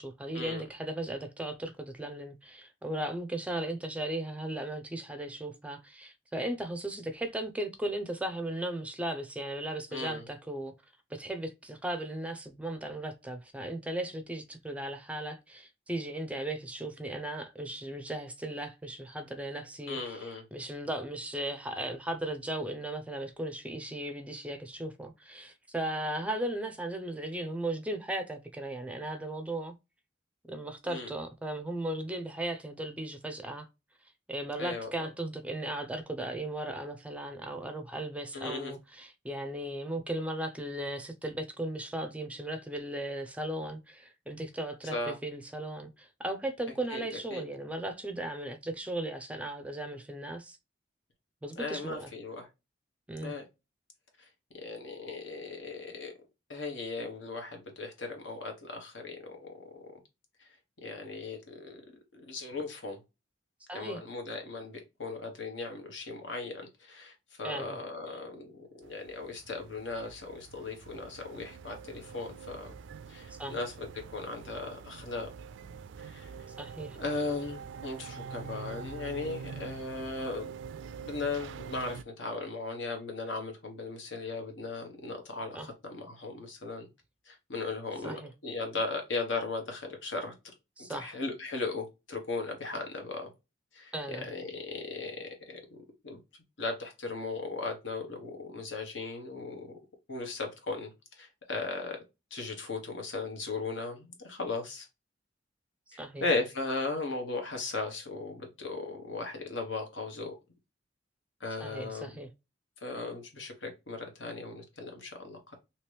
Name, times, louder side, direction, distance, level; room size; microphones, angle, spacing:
voice 1, 0.0-10.7 11.1-29.7 30.5-33.7 34.3-50.6 51.4-52.1 53.1-53.3 63.7-64.0 67.4-67.8 73.4-73.6 76.6-77.0 85.5-85.7 88.0-88.3 90.8-91.2 93.9-94.3 106.0-106.3 111.6-112.3, right 1 dB, 5° right, 0.4 m, -37 dB
voice 2, 9.9-10.2 19.9-20.4 30.9-31.1 34.6-34.9 38.3-38.7 44.9-45.1 46.9-47.0 47.3-47.4 51.6-52.5 53.2-53.5 54.6-56.1 56.5-59.8 60.8-61.8 62.1-63.0 63.7-72.7 73.1-75.3 76.0-76.3 76.9-80.5 81.0-86.9 87.3-90.3 90.9-93.3 93.7-93.9 94.2-96.2 96.6-99.7 100.1-100.9 101.2-102.0 102.3-104.9 105.9-110.3 111.4-112.1 112.8-115.6, left 3 dB, 80° left, 1.2 m, -37 dB
sound 1, 68.8-82.0, right 6 dB, 75° right, 0.3 m, -45 dB
3.0 x 2.8 x 3.2 m
head